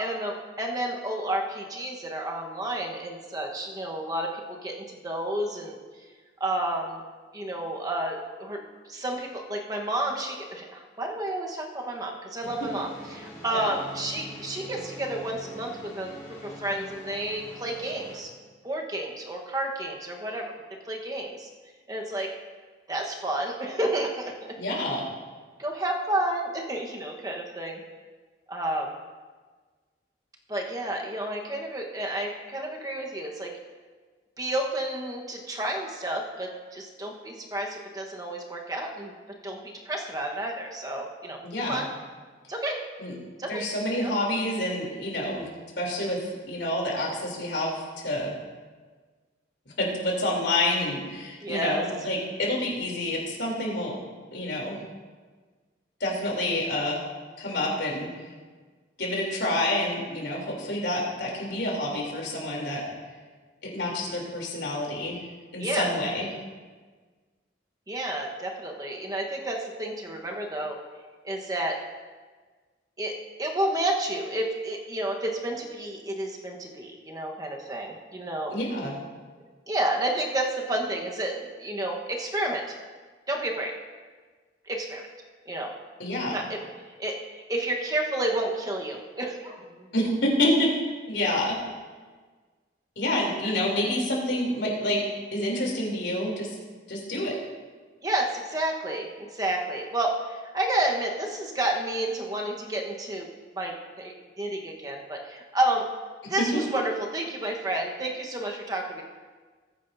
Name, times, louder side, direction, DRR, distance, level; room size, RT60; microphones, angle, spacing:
voice 1, 0.0-5.8 6.4-7.0 7.3-18.3 18.6-20.5 20.8-21.5 21.9-22.3 22.9-24.6 25.6-27.8 28.5-29.0 30.5-33.5 34.4-39.1 39.4-39.6 39.8-41.4 41.7-41.9 42.5-42.8 43.4-43.6 44.0-44.1 51.4-51.8 65.6-65.9 67.9-70.8 71.2-71.8 73.0-78.6 79.7-82.7 83.3-83.7 84.7-85.0 85.4-85.7 86.3-86.6 87.0-89.9 98.0-103.3 103.5-105.9 106.3-109.0, right 1 dB, 20° right, 0 dB, 1.2 m, -30 dB
sound 1, 12.4-18.2, equal, 15° left, 3.8 m, -44 dB
voice 2, 24.6-25.0 41.4-41.8 43.0-43.1 43.5-45.5 45.8-48.3 49.8-53.9 54.3-54.8 56.0-57.0 57.4-58.1 59.0-62.8 63.6-65.2 65.5-66.3 78.5-78.9 86.0-86.4 89.9-90.7 91.1-91.5 93.0-95.0 95.3-96.6 96.9-97.4 106.2-106.6, left 1 dB, 85° left, -3 dB, 3.3 m, -28 dB
20.0 x 9.6 x 2.7 m, 1.4 s
head